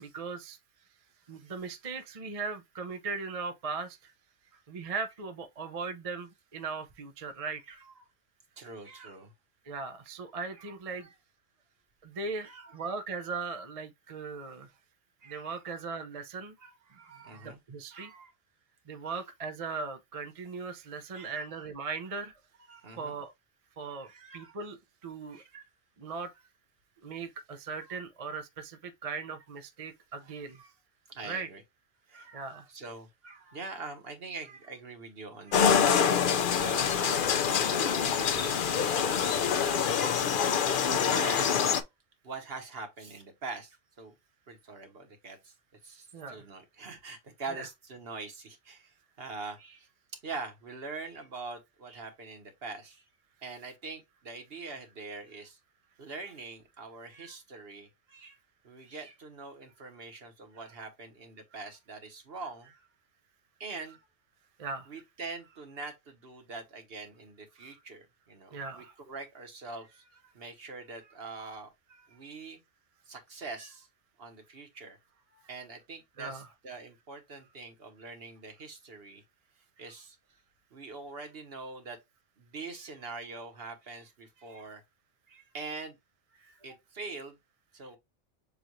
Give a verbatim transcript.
because the mistakes we have committed in our past, we have to avo- avoid them in our future, right? True, true. Yeah, so I think like they work as a like uh, they work as a lesson, the Mm-hmm. history. They work as a continuous lesson and a reminder Mm-hmm. for for people to not make a certain or a specific kind of mistake again, I right? agree. Yeah. So, yeah, um, I think I, I agree with you on what has happened in the past. So, pretty sorry about the cats. It's Yeah. too noisy. The cat Yeah. is too noisy. Uh, yeah, we learn about what happened in the past. And I think the idea there is learning our history. We get to know information of what happened in the past that is wrong, and Yeah. we tend to not to do that again in the future. You know, Yeah. we correct ourselves, make sure that uh, we success on the future. And I think Yeah. that's the important thing of learning the history is we already know that this scenario happens before and it failed. So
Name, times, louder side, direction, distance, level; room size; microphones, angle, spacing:
voice 1, 0.0-0.6 1.3-4.1 4.7-7.8 9.6-11.1 12.0-14.7 15.2-16.6 17.4-18.1 18.9-22.3 23.0-23.3 23.8-25.4 26.0-26.3 27.0-30.6 31.2-31.5 32.3-32.6 46.1-46.4 47.6-47.7 64.6-64.9 67.6-67.7 68.5-69.0 76.2-76.5, right 4 dB, 40° right, 0.6 m, -38 dB
voice 2, 8.6-9.3 10.5-11.1 12.4-12.7 15.2-15.8 16.6-17.6 17.9-18.3 19.0-19.2 21.1-21.5 22.7-23.2 23.8-24.6 25.3-25.7 30.5-30.8 31.1-31.6 32.1-40.5 41.0-41.8 42.2-44.1 44.5-45.5 45.8-49.9 50.2-53.0 53.4-55.6 56.0-58.4 58.6-62.9 63.6-64.1 64.9-72.6 73.1-73.9 74.2-75.0 75.3-79.2 79.8-80.2 80.7-82.0 82.4-84.8 85.3-86.0 86.3-87.4 87.7-88.0, right 3 dB, 55° right, 1.3 m, -44 dB
sound 1, 35.5-41.8, left 7 dB, 55° left, 0.7 m, -26 dB
7.1 x 2.5 x 3.0 m
omnidirectional pair, 1.2 m